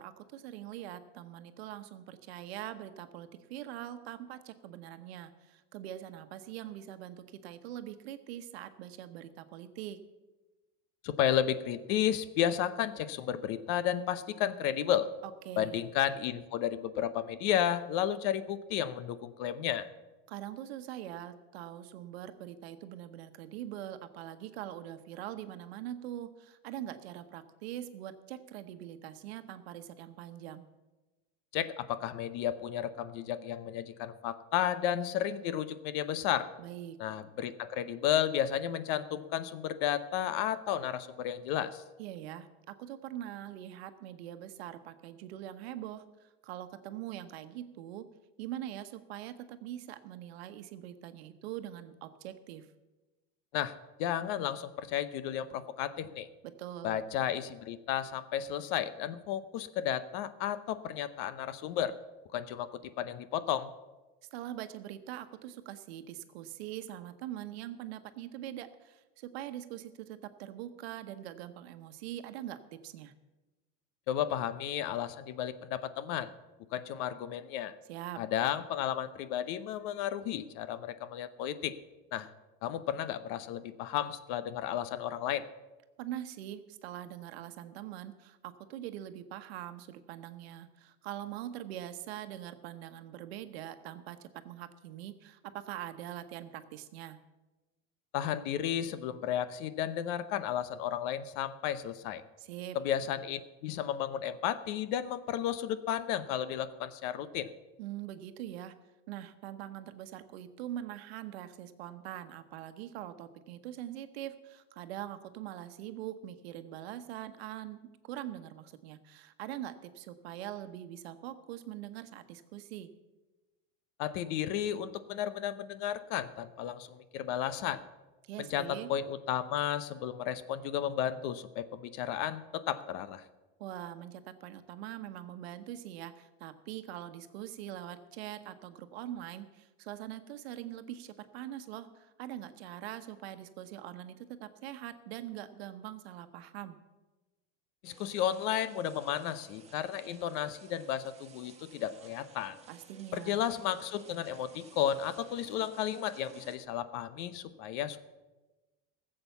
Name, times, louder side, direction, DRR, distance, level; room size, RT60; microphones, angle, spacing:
voice 1, 0.0-10.0 15.5-15.8 20.3-30.7 36.6-37.0 42.0-48.1 48.4-52.7 56.6-57.0 64.3-73.1 77.9-78.2 86.0-97.2 102.4-102.8 107.8-108.7 109.1-117.8 118.0-122.9 128.2-128.9 133.6-146.8 152.7-153.5, right 12 dB, 90° right, 10 dB, 1.0 m, -43 dB
voice 2, 11.0-15.1 15.6-19.9 31.5-36.5 37.0-41.8 53.5-53.7 54.0-56.3 56.8-61.9 62.3-63.7 74.1-76.3 76.7-77.8 78.2-81.7 82.1-82.3 82.6-85.4 98.1-102.2 102.7-107.5 124.0-127.8 128.4-133.2 147.8-152.6 153.1-158.0, left 10 dB, 65° left, 14 dB, 0.9 m, -33 dB
sound 1, 147.8-156.6, right 4 dB, 20° right, 1.5 m, -56 dB
14.5 x 7.8 x 7.0 m, 1.1 s
supercardioid pair, 125°, 30 cm